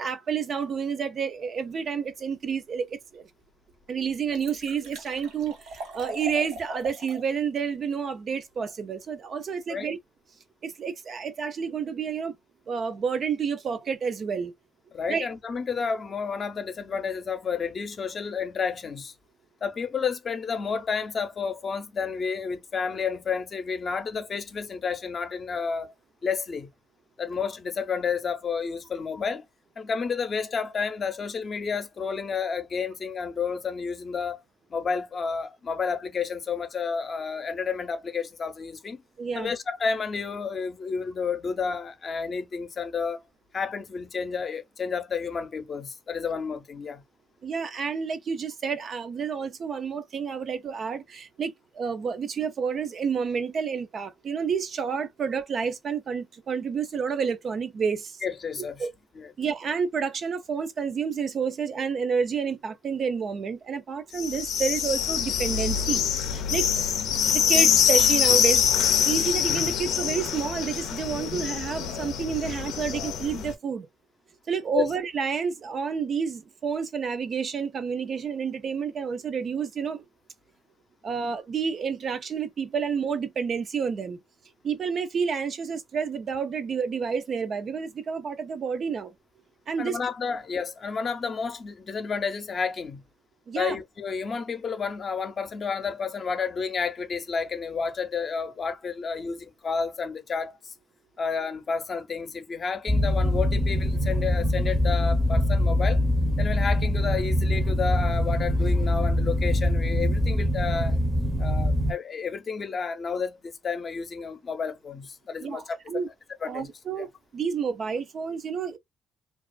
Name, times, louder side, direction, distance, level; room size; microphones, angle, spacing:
voice 1, 0.0-3.3 3.9-10.0 10.6-12.4 12.7-14.5 15.1-15.3 39.2-39.5 47.4-58.2 58.8-58.9 59.4-66.0 66.3-66.9 67.2-68.7 69.0-73.9 74.5-80.0 81.0-84.2 84.6-89.2 89.7-90.0 93.5-93.8 115.4-116.1 116.5-118.8, right 6 dB, 50° right, 0.5 m, -29 dB
Liquid, 3.1-3.2 3.7-3.8 4.0-7.2 7.6-7.7, right 2 dB, 90° right, 0.8 m, -40 dB
voice 2, 14.9-19.1 19.6-25.9 26.2-26.7 27.2-29.5 29.8-34.4 34.7-39.0 39.3-43.2 43.5-47.0 58.2-58.9 59.2-59.3 74.7-74.9 89.8-93.0 93.5-100.7 101.2-106.0 106.4-111.0 111.4-116.1 116.4-116.7 117.0-117.1, left 5 dB, 45° left, 0.6 m, -31 dB
sound 1, 64.2-73.5, left 8 dB, 85° left, 0.5 m, -24 dB
sound 2, 102.9-111.9, left 1 dB, 15° right, 0.6 m, -23 dB
2.4 x 2.3 x 2.2 m
cardioid pair, 90°, 0 cm